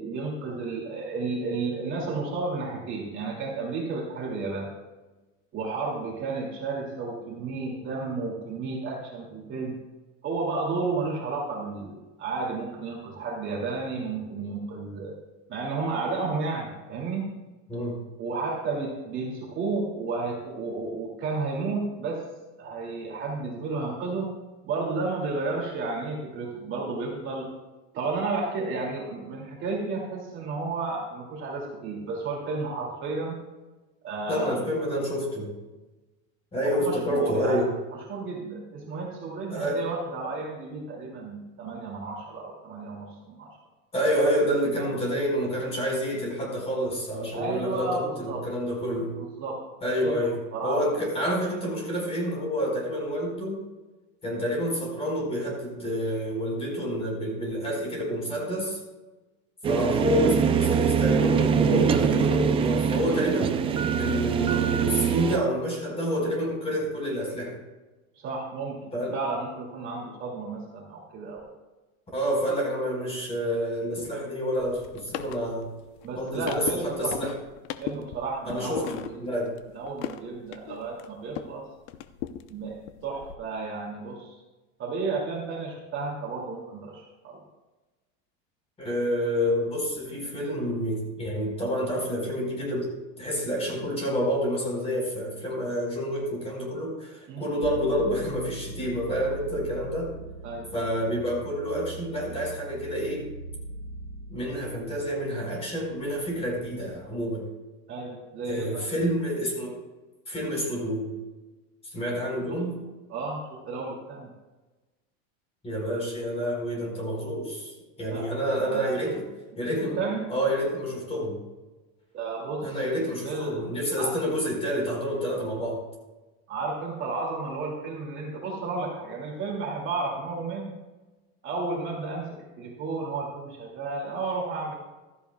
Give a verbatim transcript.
ينقذ ال ال ال الناس المصابة من ناحيتين. يعني كانت أمريكا بتحارب اليابان، وحرب كانت شرسة وكمية دم وكمية أكشن في الفيلم. هو بقى دوره ملوش علاقة بال عادي، ممكن ينقذ حد ياباني، ممكن ينقذ، مع إن هم أعدائهم يعني، فاهمني؟ مم. وحتى بي- بيمسكوه وهيك... و- و- وكان هيموت، بس هي حد زميله هينقذه. برضه ده ما بيغيرش يعني ايه فكرتهم، برضه بيفضل. طبعا انا بحكي يعني من حكايتي هتحس ان هو ما فيهوش احداث كتير، بس هو الفيلم حرفيا لا انا آه الفيلم ده انا شفته. ايوه هو مشهور افتكرته يعني، ايوه. مشهور جدا. اسمه اكس، وريتنج عليه أي- واخد على اي ام دي بي تقريبا ثمانية من عشرة او ثمانية ونص من عشرة. ايوه ايوه ده اللي كان متدين وما كانش عايز يقتل حد خالص علشان يقول لك لا ايوه ضد بالظبط، والكلام ده كله. بالظبط ايوه الفيلم ايوه هو ك... بصراحة. عارف انت المشكله في ايه؟ ان هو تقريبا والده كان تقريبا سكران وبيهدد آه، والدته إن بال- بالقتل كده بمسدس. فهو مسك المسدس تقريبا وقتل والده. فهو تقريبا السين ده او المشهد ده هو تقريبا كره كل الاسلحه. صح، ممكن فقال فعلا ممكن يكون عنده صدمة مثلا او كده أو. اه فقال لك انا ما- مش آه، الاسلحه دي ولا تخصني انا. بس انقذ لا نفسي فيلم وحتى بصراحة، السلاح. فيلم بصراحة من انا اول شفته ما بيبدأ، لا. من اول ما بيبدأ لغاية ما بيخلص م- تحفة يعني. بص، طب ايه افلام تانية شفتها انت برضه ممكن ترشحها لي؟ أه بص في فيلم، يعني طبعا انت عارف الافلام الجديده تحس الاكشن كله شبه بعضه مثلا زي في افلام آه، جون ويك والكلام ده كله. مم. كله ضرب ضرب مفيش شتيمه، فاهم انت الكلام ده. ايوه. فبيبقى كله اكشن. لا انت عايز حاجه كده ايه، منها فانتازيا منها اكشن منها فكره جديده عموما. ايوه زي ايه أه طيب؟ فيلم اسمه فيلم اسمه دون. سمعت عنه دون؟ اه شفت الاول والتاني. يا باشا يا لهوي ده انت محظوظ. يعني لا انا انا يا ريتني يا لسه ريتني تاني. اه يا ريتني ما شفتهم. ده انا يا بص ريتني ما شفتهم، فيلم، نفسي استنى الجزء التالت احضره التلاته مع بعض. عارف انت العظمة اللي هو الفيلم، ان انت بص انا اقول لك حاجة، انا الفيلم بحب اعرف نوعه من اول ما ابدا امسك التليفون هو الفيلم شغال، او اروح اعمل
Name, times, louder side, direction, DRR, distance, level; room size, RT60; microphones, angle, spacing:
voice 1, 0.0-4.7 5.5-9.7 10.2-15.2 15.5-17.3 18.2-22.2 22.6-24.3 24.6-27.5 27.9-33.3 34.0-34.6 36.6-37.7 38.1-43.5 44.8-45.0 47.3-48.4 49.2-49.6 49.9-50.8 68.2-68.8 69.1-71.5 76.0-77.2 77.8-79.3 79.7-81.7 82.5-84.4 84.8-87.4 97.3-97.5 100.4-100.7 107.9-108.8 112.5-112.6 113.1-114.3 118.0-118.3 118.6-119.1 119.6-120.3 122.1-123.6 124.0-124.2 126.5-130.7 131.4-134.7, right 3 dB, 30° right, -2 dB, 2.5 m, -32 dB
voice 2, 34.3-35.5 36.5-37.7 39.5-39.8 43.9-49.1 49.8-53.6 54.2-58.8 59.7-63.6 63.9-67.6 68.9-69.2 72.1-75.7 76.2-77.3 78.4-79.6 88.8-100.1 100.7-103.3 104.3-107.5 108.5-109.8 110.3-111.1 111.8-112.7 115.6-117.7 118.0-119.3 119.6-120.0 120.3-121.4 122.6-125.8, equal, 15° left, -2 dB, 4.5 m, -28 dB
Pelleteuse(st), 59.6-65.4, right 7 dB, 15° right, 0.4 m, -23 dB
sound 1, 74.5-81.6 81.9-83.4, left 11 dB, 60° left, 0.8 m, -38 dB
sound 2, 97.6-107.2, right 2 dB, 65° right, 1.9 m, -42 dB
15.5 x 13.5 x 2.3 m, 1.2 s
supercardioid pair, 155°, 38 cm